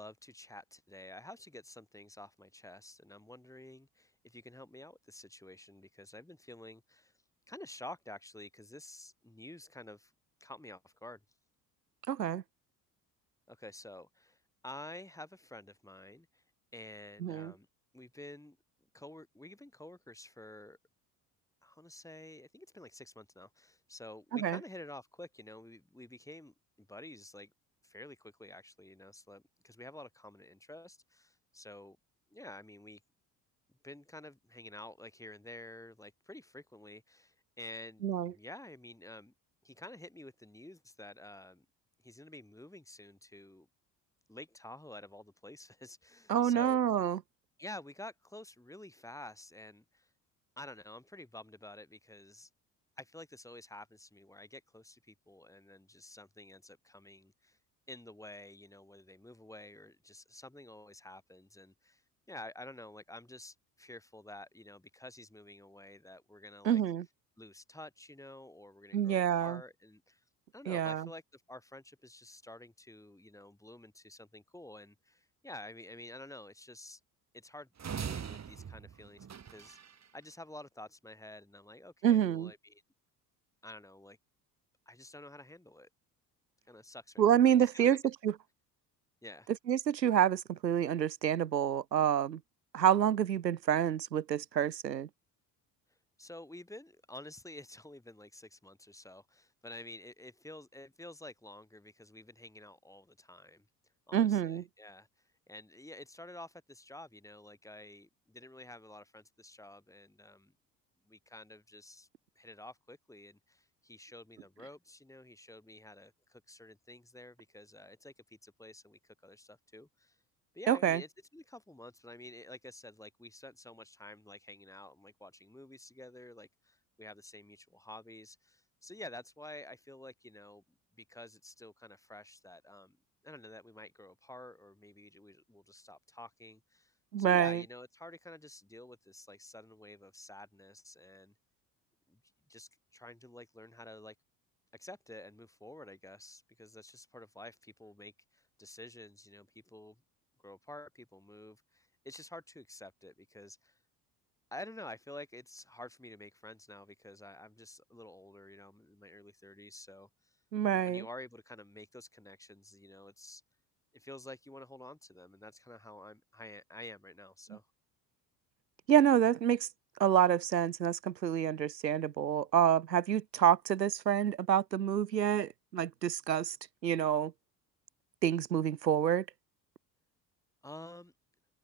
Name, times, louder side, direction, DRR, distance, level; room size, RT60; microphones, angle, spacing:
voice 1, 0.0-7.1 7.5-10.1 10.4-11.2 13.5-16.4 16.7-17.7 17.9-18.6 18.9-20.8 21.6-26.5 26.9-27.5 27.8-32.0 32.3-33.0 33.8-39.3 39.6-41.6 42.0-43.7 44.3-46.8 47.6-50.1 50.6-52.5 53.0-57.6 57.9-66.8 67.4-70.2 70.5-77.0 77.3-79.8 80.1-82.8 83.6-84.2 84.9-85.9 86.7-87.2 87.6-88.0 89.2-89.5 95.9-103.6 104.1-110.5 111.1-112.1 112.4-120.2 120.5-130.6 131.1-132.9 133.2-141.3 142.5-144.2 144.8-149.9 150.4-153.8 154.5-160.4 160.9-163.4 163.9-167.7 180.6-181.1, left 1 dB, 5° left, 7.2 m, -50 dB
voice 2, 12.1-12.4 17.2-17.5 24.4-24.6 38.0-38.3 46.3-47.2 66.6-67.0 68.9-69.6 70.7-71.1 82.0-82.5 87.2-88.0 88.2-88.3 89.7-92.4 92.7-95.1 104.1-104.6 120.7-121.0 137.1-137.6 160.5-161.0 168.9-169.7 170.0-176.6 176.8-177.3 178.2-179.2, right 9 dB, 80° right, 1.3 m, -28 dB
sound 1, 77.8-80.0, right 7 dB, 35° right, 5.3 m, -41 dB
open air
figure-of-eight pair, 55°, 49 cm